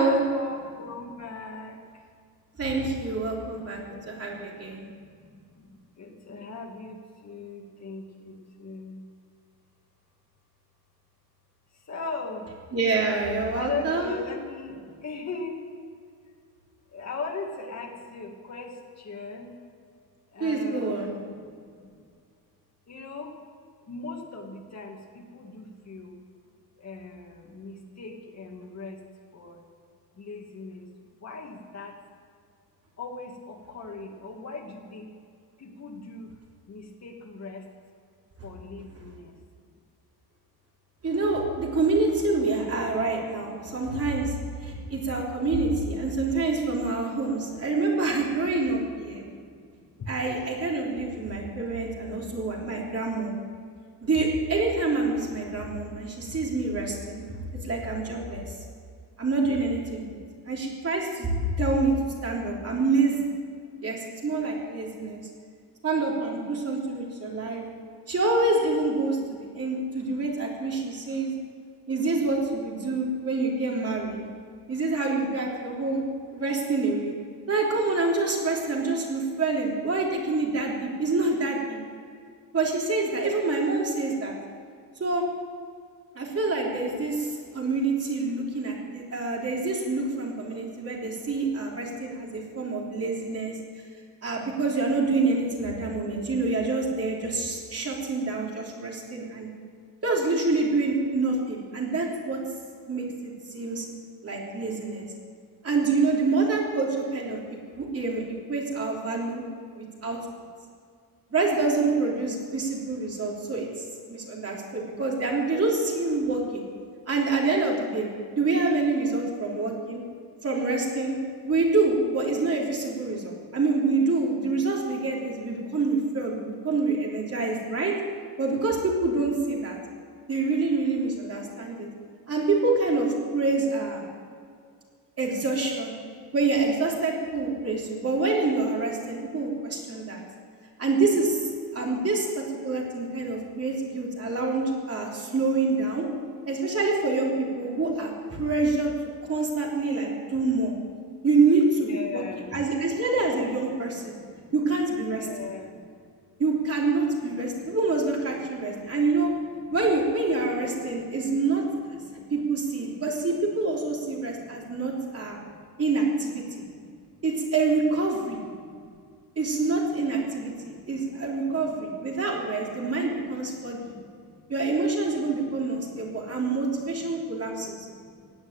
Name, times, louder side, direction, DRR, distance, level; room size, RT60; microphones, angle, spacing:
voice 1, 0.0-2.1 3.4-9.0 11.7-12.5 13.5-15.6 16.9-19.5 20.3-21.0 21.3-21.9 22.9-23.4 23.9-26.2 26.8-29.0 29.3-29.7 30.1-30.9 31.2-31.9 33.0-35.1 35.6-36.3 36.7-37.7 38.4-39.4 44.7-45.0 46.1-46.2 49.2-49.5 49.8-50.1 151.8-152.6 154.1-154.5 155.0-156.1 157.5-157.7 158.7-159.0 159.6-159.7 160.6-161.2 162.0-162.3 162.9-163.0 164.2-165.0 165.2-165.6 166.4-167.1 168.4-169.0 170.6-171.2 171.5-172.0 172.2-172.4 172.8-173.3 173.6-174.4 175.6-175.7 176.1-176.2 177.0-178.3, left 4 dB, 40° left, 2 dB, 2.3 m, -40 dB
voice 2, 2.6-4.8 12.7-14.2 20.4-21.2 41.0-44.4 44.6-49.2 50.1-53.3 54.0-57.2 57.6-58.4 59.2-60.0 60.4-61.9 62.2-63.3 63.8-65.2 65.8-67.6 68.1-71.3 71.9-74.2 74.7-76.0 76.3-77.1 77.5-81.8 82.5-84.3 85.0-85.2 86.1-93.5 94.2-99.5 100.0-102.4 102.9-103.8 104.2-105.0 105.6-109.4 109.7-110.2 111.3-116.6 117.1-118.1 118.3-120.0 120.4-121.1 121.4-127.9 128.4-129.8 130.3-131.9 132.3-134.1 135.2-135.9 136.3-140.2 140.8-146.0 146.5-148.9 149.2-150.7 151.2-152.2 152.5-154.2 154.5-155.3 156.4-159.3 159.7-161.6 162.3-165.4 165.8-166.6 167.2-168.4 169.3-173.9 174.5-177.8, right 3 dB, 40° right, -2 dB, 3.4 m, -26 dB
17.0 x 8.9 x 8.9 m, 2.1 s
wide cardioid pair, 155°, 39 cm